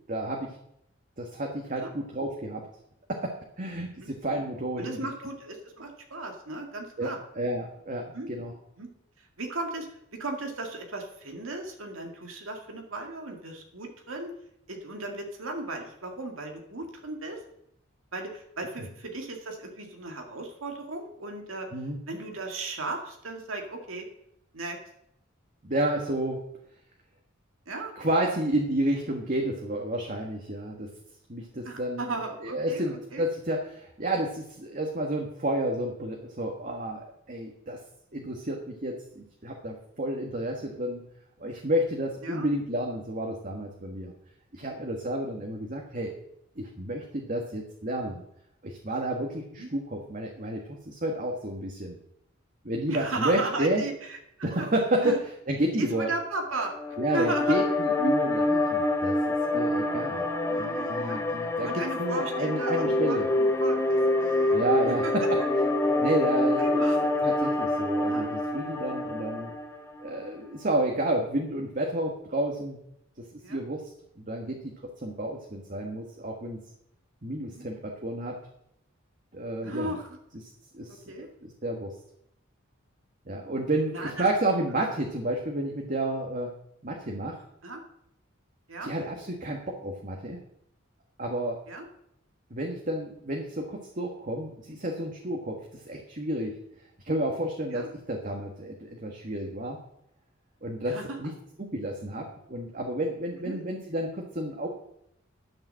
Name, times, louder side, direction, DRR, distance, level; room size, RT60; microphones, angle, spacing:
voice 1, 0.1-0.5 1.2-2.7 3.1-5.0 7.0-8.5 21.7-22.0 25.6-26.4 28.0-30.9 31.3-32.1 32.4-37.8 38.1-41.0 41.4-44.1 44.5-46.2 46.6-48.2 48.6-52.0 52.6-53.8 54.4-55.2 55.5-56.1 57.0-60.3 60.6-61.7 62.0-63.3 64.5-65.4 66.0-66.9 67.2-69.5 70.0-72.8 73.3-73.8 74.2-76.6 77.2-78.4 79.3-80.0 80.7-81.3 81.6-81.9 83.3-86.5 86.8-87.4 88.8-90.4 91.2-91.6 92.5-96.6 97.0-99.8 100.6-104.7, right 1 dB, 40° right, 1 dB, 1.6 m, -31 dB
voice 2, 4.8-7.2 8.1-8.3 8.8-8.9 9.2-9.9 10.1-14.3 14.7-17.4 18.1-21.7 22.1-24.1 24.5-24.8 27.7-27.9 31.6-33.3 42.2-42.5 49.6-49.7 52.9-54.2 54.6-54.7 55.0-55.2 55.7-57.6 60.5-61.2 61.6-65.1 66.6-67.0 68.0-68.3 73.4-73.6 77.5-77.7 79.6-80.2 81.1-81.3 83.9-84.3 87.6-87.8 88.7-88.9 91.7-91.9 97.7-97.9 100.8-101.0 103.4-103.6, right 2 dB, 85° right, 2 dB, 2.1 m, -36 dB
sound 1, 56.7-70.1, left 2 dB, 15° left, 1.1 m, -26 dB
11.0 x 7.1 x 7.5 m, 0.75 s
head